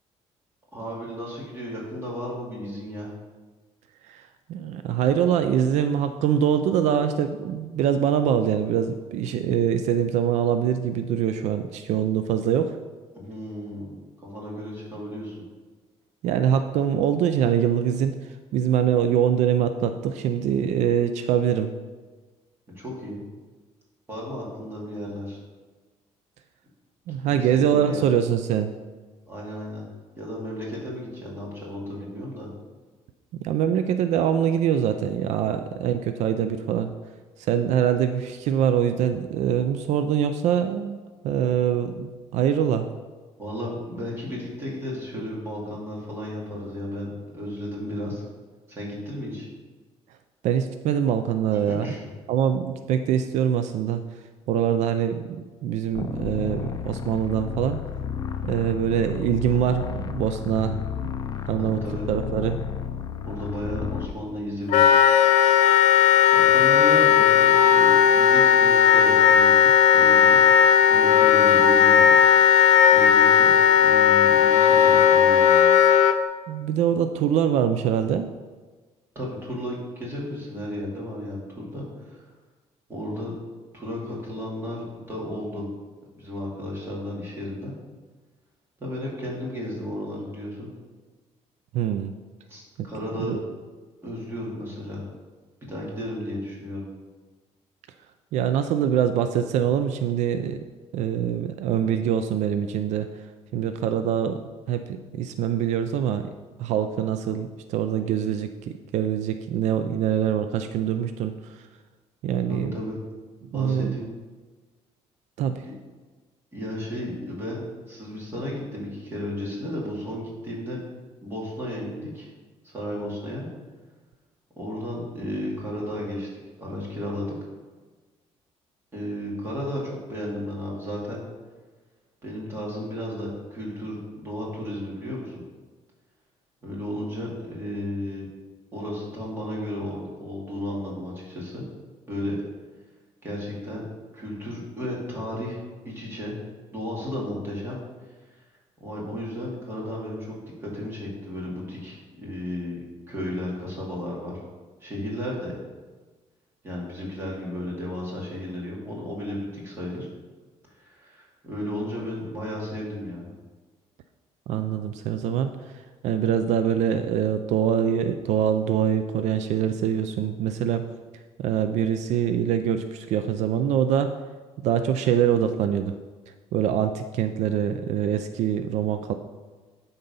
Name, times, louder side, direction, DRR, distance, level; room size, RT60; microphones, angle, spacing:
voice 1, 0.7-3.1 13.1-15.4 22.8-23.2 24.1-25.4 27.1-28.0 29.3-29.8 30.2-32.5 43.4-48.2 48.7-49.5 51.7-52.0 61.6-62.1 63.2-64.9 66.3-69.6 69.9-70.5 70.9-72.1 72.9-75.7 79.1-82.2 82.9-83.3 83.7-85.7 86.1-87.7 88.8-90.7 92.5-93.4 94.0-95.1 95.6-96.9 112.5-113.0 113.5-114.1 115.6-115.7 116.5-120.8 121.2-122.3 122.6-123.5 124.6-126.3 126.6-127.3 128.9-131.2 132.2-135.4 136.6-138.3 138.7-141.6 142.1-142.4 143.2-143.8 144.1-145.6 145.8-146.4 146.7-147.8 148.8-152.8 153.1-154.4 154.8-155.5 156.6-160.1 160.8-163.3, left 1 dB, 20° right, -4 dB, 2.6 m, -33 dB
voice 2, 4.0-12.8 16.2-21.7 27.1-28.7 33.3-36.9 37.4-41.0 41.2-42.9 50.4-51.9 52.3-55.4 55.6-57.8 58.4-60.8 61.5-61.8 62.1-62.6 76.5-78.3 91.7-92.1 92.8-92.9 93.2-93.4 98.3-100.6 100.9-104.4 104.7-106.3 106.6-111.7 112.2-112.7 113.5-114.0 115.4-115.6 164.5-170.9 171.4-174.1 174.6-176.0 176.5-179.1, right 9 dB, 80° right, 8 dB, 0.4 m, -24 dB
sound 1, 55.9-64.2, left 7 dB, 35° left, 0.5 m, -32 dB
Wind instrument woodwind instrument, 64.7-76.2, left 8 dB, 85° left, 0.5 m, -16 dB
11.5 x 4.0 x 5.5 m, 1.3 s
cardioid pair, 150°, 12 cm